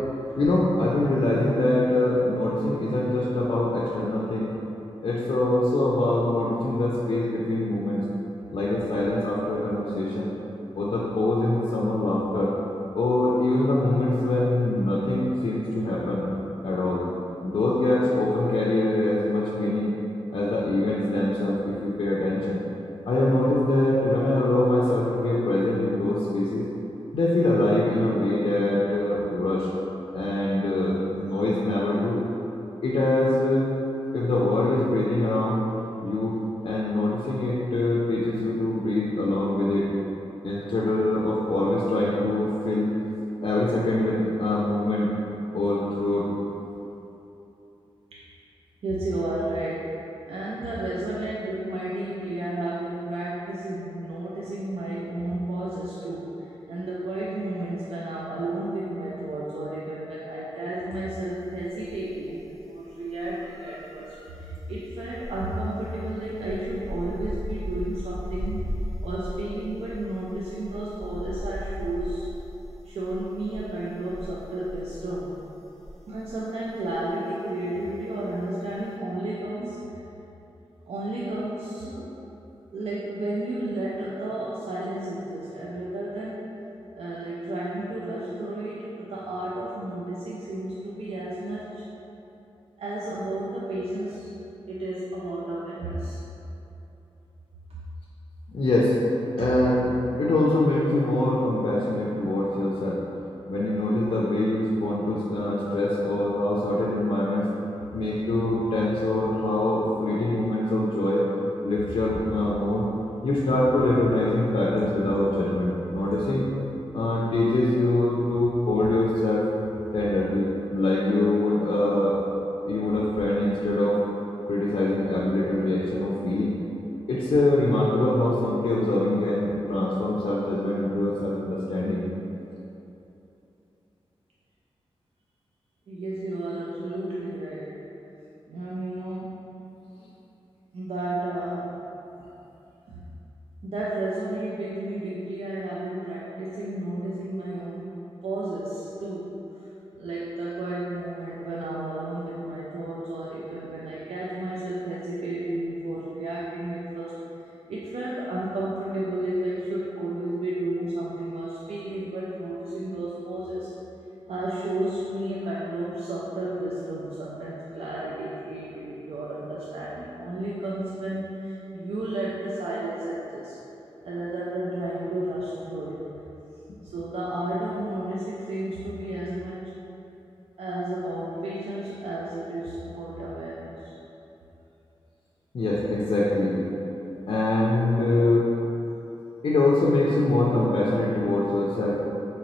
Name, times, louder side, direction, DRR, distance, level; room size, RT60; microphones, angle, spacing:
voice 1, 0.4-4.5 5.0-8.1 8.5-10.3 10.8-12.5 12.9-16.3 16.6-17.0 17.4-19.9 20.3-22.6 23.0-26.6 27.1-29.7 30.1-32.2 32.8-33.7 34.1-35.6 36.0-36.4 36.6-39.9 40.4-42.9 43.4-45.1 45.5-46.3 98.5-99.0 99.4-99.9 100.2-103.0 103.5-107.5 107.9-111.2 111.6-112.9 113.2-116.5 116.9-119.4 119.9-122.2 122.6-124.0 124.5-126.6 127.1-132.1 185.5-186.6 187.3-188.5 189.4-192.0, left 2 dB, 60° left, -5 dB, 0.4 m, -24 dB
voice 2, 48.8-49.9 50.3-68.7 69.0-72.3 72.8-75.3 76.1-79.9 80.9-82.1 82.7-86.5 86.9-91.8 92.8-94.3 94.7-96.2 135.9-137.7 138.5-139.4 140.7-141.8 142.9-143.1 143.6-147.9 148.2-149.3 150.0-157.1 157.4-163.7 164.3-173.6 174.0-176.0 176.8-179.7 180.6-183.9, right 1 dB, 80° right, -6 dB, 0.4 m, -32 dB
sound 1, 61.8-62.6 62.9-76.4 76.7-76.9, equal, 5° left, 0.7 m, -36 dB
3.9 x 2.9 x 3.0 m, 2.9 s
wide cardioid pair, 175°, 10 cm